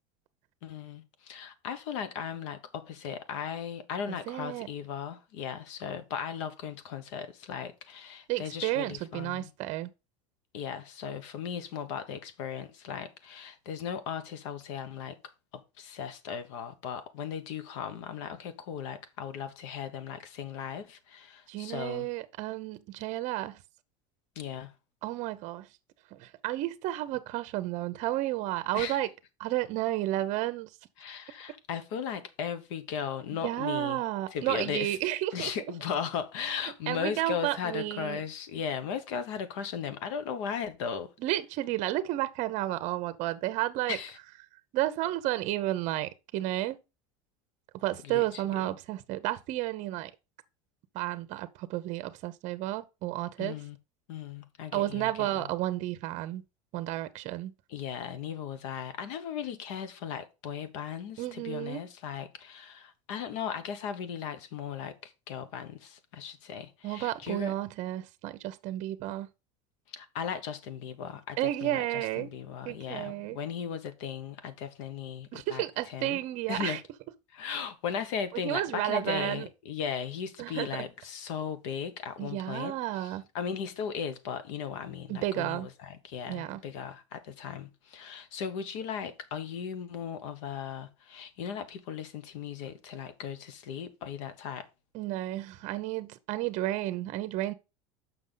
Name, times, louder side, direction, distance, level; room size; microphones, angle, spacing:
voice 1, 0.6-9.5 10.5-15.2 15.5-22.1 24.3-24.7 28.7-29.0 31.0-34.0 34.3-35.0 35.3-41.1 43.9-44.2 48.0-48.4 53.4-53.8 54.1-55.5 57.7-67.5 69.9-76.2 76.5-76.8 77.3-94.7, left 7 dB, 75° left, 1.4 m, -37 dB
voice 2, 4.1-4.7 8.3-9.9 21.5-23.6 25.0-25.7 26.1-29.1 29.4-30.7 33.3-35.5 36.9-38.2 41.2-44.0 44.7-46.8 47.8-50.1 50.9-53.6 54.7-56.4 56.7-57.5 61.2-61.8 66.8-69.3 71.4-72.3 72.6-73.4 75.3-76.8 78.4-79.5 80.4-80.9 82.2-83.3 85.1-85.7 86.3-86.6 94.9-97.5, right 15 dB, 50° right, 0.8 m, -32 dB
7.1 x 5.9 x 3.9 m
cardioid pair, 145°, 16 cm